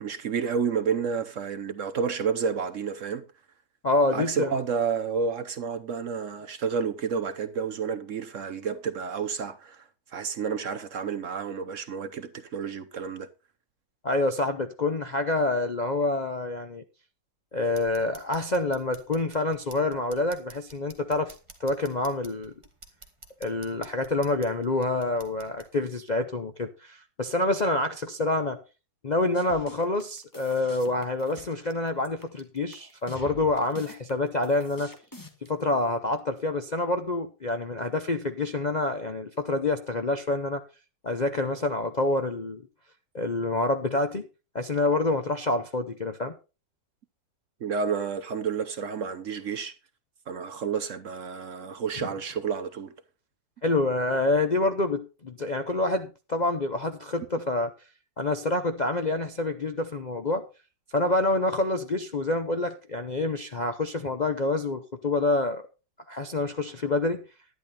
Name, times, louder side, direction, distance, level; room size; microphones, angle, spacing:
voice 1, 0.0-3.2 4.1-13.3 47.6-49.7 50.3-52.9, right 6 dB, 55° right, 0.9 m, -30 dB
voice 2, 3.8-4.5 14.0-16.8 17.5-21.3 21.6-22.5 23.4-28.6 29.0-34.9 35.4-40.6 41.0-42.6 43.1-44.2 44.5-46.3 52.0-52.1 53.6-57.7 58.2-60.4 60.9-65.7 66.1-67.2, left 2 dB, 55° left, 0.4 m, -27 dB
sound 1, 17.6-25.7, right 2 dB, 15° right, 1.5 m, -52 dB
sound 2, 29.3-35.5, left 1 dB, 10° left, 1.6 m, -46 dB
11.5 x 10.5 x 4.1 m
omnidirectional pair, 2.0 m